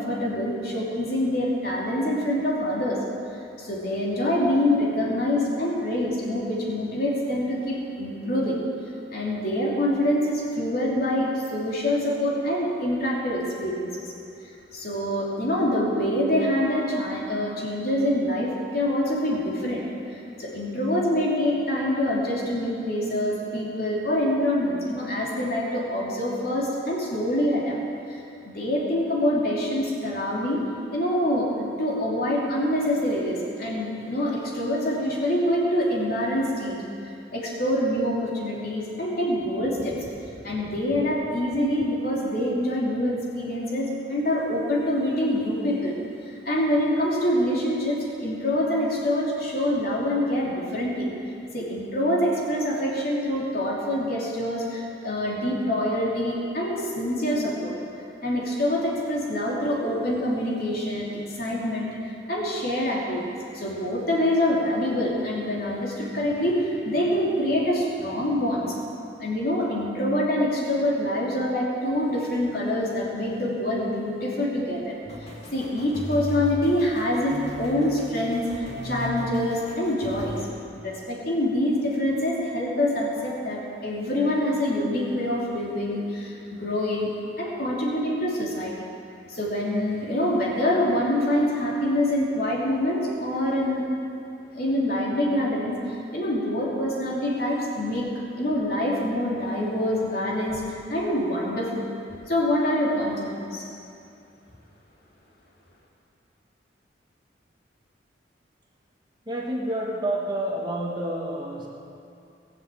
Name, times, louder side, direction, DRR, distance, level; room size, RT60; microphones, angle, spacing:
voice 1, 0.0-3.0 3.6-8.6 9.1-13.9 14.7-27.8 28.1-30.6 30.9-36.8 37.3-40.1 40.4-45.9 46.2-51.1 51.5-57.7 58.2-63.2 63.5-68.8 69.2-74.9 75.2-80.3 80.7-87.1 87.4-88.7 89.3-93.9 94.5-98.1 98.4-101.8 102.3-103.6, left 1 dB, 55° left, -4 dB, 3.0 m, -25 dB
sound 1, 75.0-80.4, left 1 dB, 35° left, 2.5 m, -36 dB
voice 2, 109.2-111.7, right 1 dB, 25° right, -1 dB, 1.3 m, -29 dB
18.5 x 7.4 x 7.6 m, 2.6 s
head